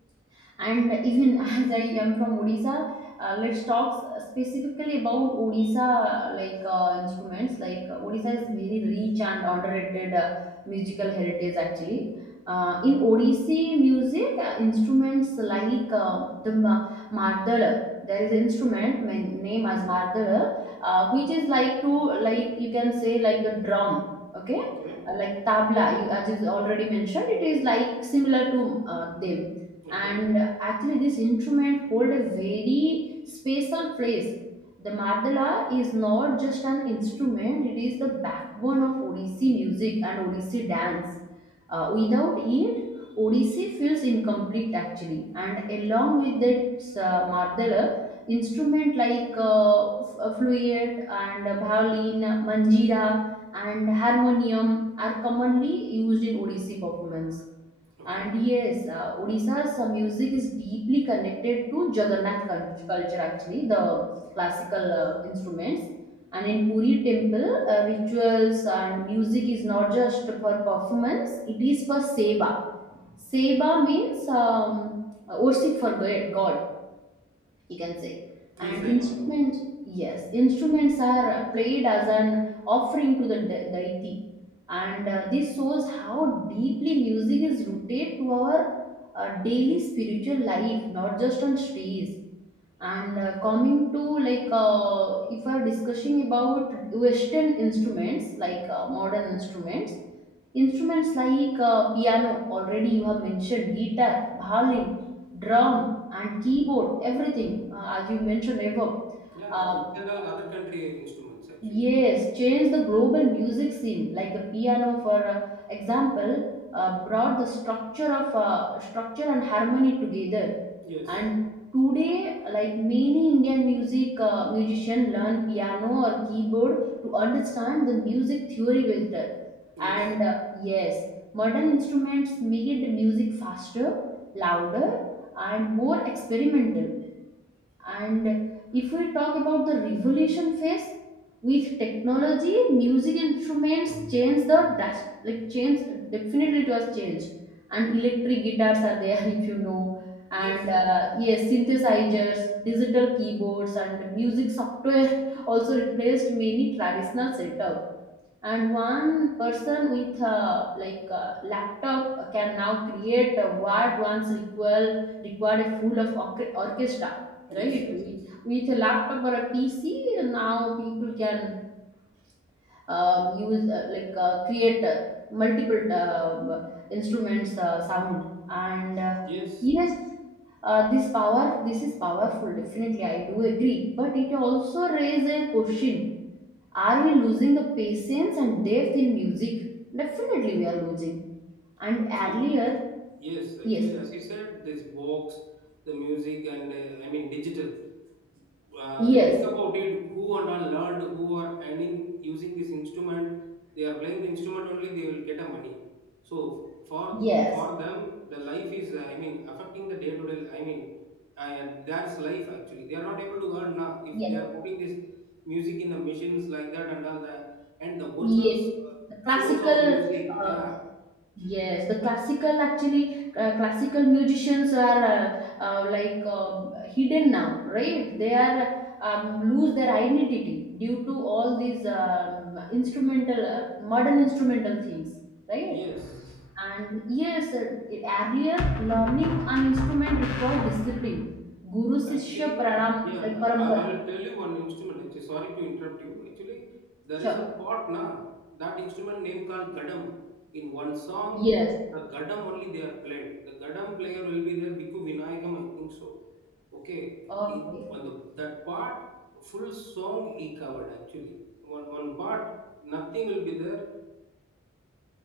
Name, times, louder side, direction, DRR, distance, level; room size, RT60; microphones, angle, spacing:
voice 1, 0.6-10.4 10.7-12.0 12.5-24.0 24.3-24.7 25.1-29.4 29.9-33.0 33.4-34.3 34.8-41.0 41.7-42.8 43.2-47.9 48.3-53.3 53.5-57.4 58.0-64.0 64.4-65.8 66.3-72.6 73.3-74.9 75.3-76.6 77.7-78.2 78.6-79.6 79.9-82.4 82.7-84.2 84.7-88.7 89.1-92.1 92.8-99.9 100.5-104.9 105.3-108.9 109.5-109.8 111.6-116.5 116.7-120.5 121.1-121.3 121.7-129.3 129.8-131.0 131.3-134.0 134.3-135.0 135.3-136.9 137.8-138.4 138.7-140.9 141.4-147.3 147.7-149.9 150.3-157.8 158.4-167.2 167.5-168.1 168.4-171.6 172.9-175.0 175.3-176.6 176.9-178.2 178.5-179.2 179.6-179.9 180.6-186.0 186.7-189.6 189.9-191.2 191.8-192.7 193.6-193.8 199.0-199.3 207.1-207.5 214.1-214.3 218.2-218.5 219.2-220.0 220.3-220.6 221.4-235.1 235.5-235.8 236.6-241.2 241.6-243.8 247.2-247.4 251.3-251.7 257.3-257.8, right 1 dB, 20° right, -3 dB, 0.3 m, -25 dB
voice 2, 29.8-30.2 58.0-58.3 78.6-79.3 109.3-111.8 120.8-121.1 129.8-130.0 150.4-150.6 167.5-168.0 179.2-179.7 192.2-192.4 193.2-195.4 195.9-197.7 198.7-203.3 203.8-205.8 206.3-206.6 206.9-207.2 207.5-210.9 211.4-215.0 215.5-217.5 217.8-218.9 219.3-220.8 235.7-236.1 242.1-242.7 243.0-246.7 247.0-248.2 248.5-250.1 250.5-251.5 251.9-256.1 256.7-257.1 257.5-259.0 259.4-261.4 261.6-262.5 262.8-263.8, right 2 dB, 85° right, 2 dB, 0.5 m, -33 dB
sound 1, 235.9-236.5 238.6-241.2, left 2 dB, 90° left, 0.4 m, -31 dB
3.2 x 2.2 x 3.3 m, 1.0 s
head